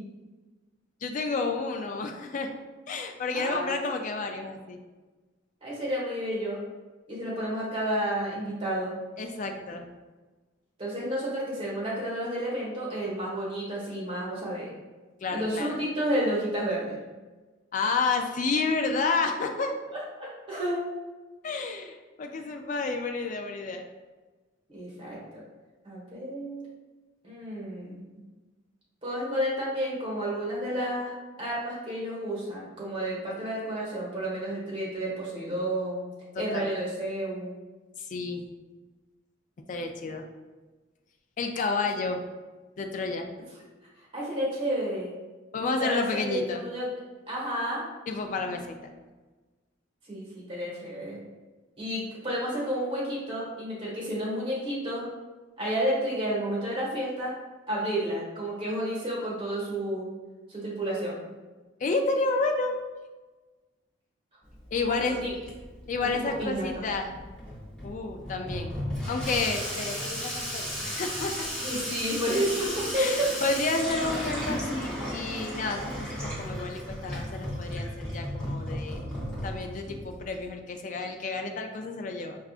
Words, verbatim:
Yo tengo uno, pero quiero comprar como que varios así. Ahí sería muy bello. Y se lo ponemos a cada invitado. Exacto. Entonces nosotros que seremos las creadoras del evento, el más bonito así, más, vamos a ver. Claro, los claro. súbditos de hojitas verdes. Ah, sí, ¿verdad? Para que sepáis, buena idea, buena idea. Exacto. A ver. Mm. Podemos poner también como algunas de las armas que ellos usan, como de parte de la decoración, por lo menos el tridente de Poseidón, Total. El rayo de Zeus. Sí, estaría chido. El caballo de Troya. Ay, sería chévere. Vamos a hacerlo pequeñito. Ajá. Tipo para la mesita. Sí, sí, estaría chévere. Y podemos hacer como un huequito y meter que si no es muñequito, allá dentro y que en el momento de la fiesta, abrirla, como que es Odiseo con toda su, su tripulación. ¡Eh, estaría bueno! E igual es, sí. Igual esa cosita. Uh, también. Aunque. Sí, pues. Podría ser un pequeño así y nada, como el bélico estas cosas podrían ser ya como de. También de tipo premios, el que se gane, el que gane tal cosa se lo lleva.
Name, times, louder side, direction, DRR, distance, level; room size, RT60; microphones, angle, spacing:
voice 1, 1.0-2.5 2.9-4.8 9.2-9.9 15.2-15.8 17.7-19.8 21.4-23.8 36.3-36.7 38.0-38.4 39.7-40.2 41.4-42.2 42.8-43.3 45.5-46.6 48.1-48.9 61.8-62.8 64.7-65.2 65.9-67.1 67.8-68.7 69.1-71.5 72.9-79.0 79.4-82.4, left 3 dB, 40° left, 5 dB, 0.3 m, -30 dB
voice 2, 3.3-3.8 5.6-6.6 7.1-8.9 10.8-14.7 15.3-17.0 19.9-20.8 24.7-25.4 25.8-26.6 27.2-28.0 29.0-31.1 31.4-36.0 36.4-37.5 44.1-45.1 45.6-46.9 47.3-47.8 50.1-51.2 51.8-55.1 55.6-57.3 57.7-60.1 60.5-61.3 64.9-65.0 65.2-65.3 66.1-66.9 71.6-73.3, right 1 dB, 25° right, -6 dB, 1.2 m, -31 dB
Water tap faucet / Sink (filling or washing), 64.4-80.5, equal, 5° left, 0.8 m, -35 dB
4.6 x 2.4 x 2.4 m, 1.2 s
head